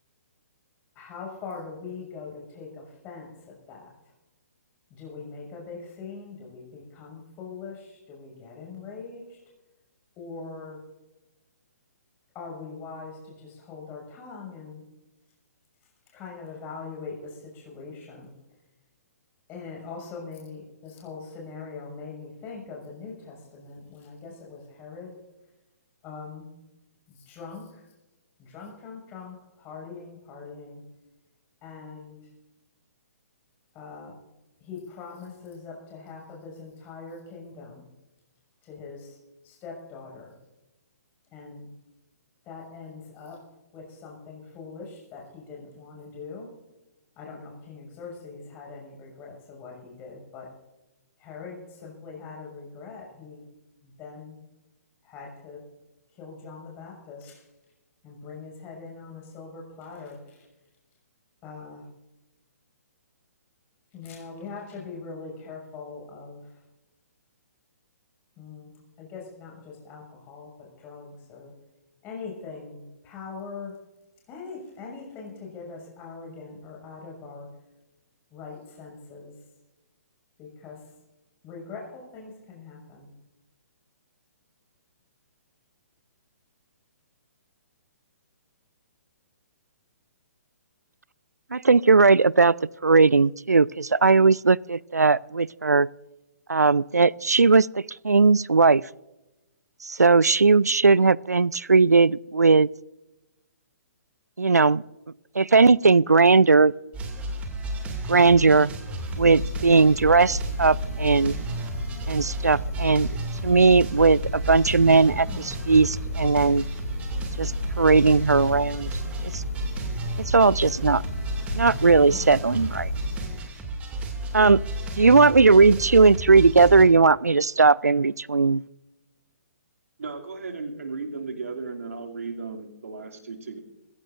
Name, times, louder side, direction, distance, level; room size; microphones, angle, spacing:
voice 1, 0.9-3.9 4.9-9.4 10.2-10.8 12.3-14.8 16.1-18.3 19.5-25.2 26.0-26.5 27.1-27.8 28.4-30.8 31.6-32.2 33.7-34.2 34.6-37.9 38.6-39.2 39.4-40.3 41.3-41.7 42.5-46.6 47.2-50.5 51.2-53.4 53.8-54.4 55.0-55.6 56.1-57.4 58.0-60.4 61.4-61.9 63.9-66.6 68.4-68.7 69.0-71.5 72.0-73.8 74.3-77.6 78.3-79.3 80.4-80.9 81.4-83.1, left 4 dB, 25° left, 6.2 m, -42 dB
voice 2, 91.5-92.6 92.8-95.9 96.5-98.8 99.8-102.7 104.4-104.8 105.4-106.7 108.1-108.7 109.2-111.4 112.1-113.1 113.4-116.7 117.4-117.5 117.8-118.9 119.2-119.4 120.3-121.0 121.5-122.9 124.3-124.6 125.0-128.6, right 4 dB, 85° right, 0.4 m, -18 dB
Boss Battle, 106.9-126.8, right 1 dB, 15° right, 2.4 m, -33 dB
Church bell, 108.8-123.6, left 2 dB, 70° left, 4.8 m, -34 dB
voice 3, 130.0-133.6, right 4 dB, 65° right, 2.7 m, -35 dB
23.0 x 16.0 x 2.6 m
figure-of-eight pair, 130°, 9 cm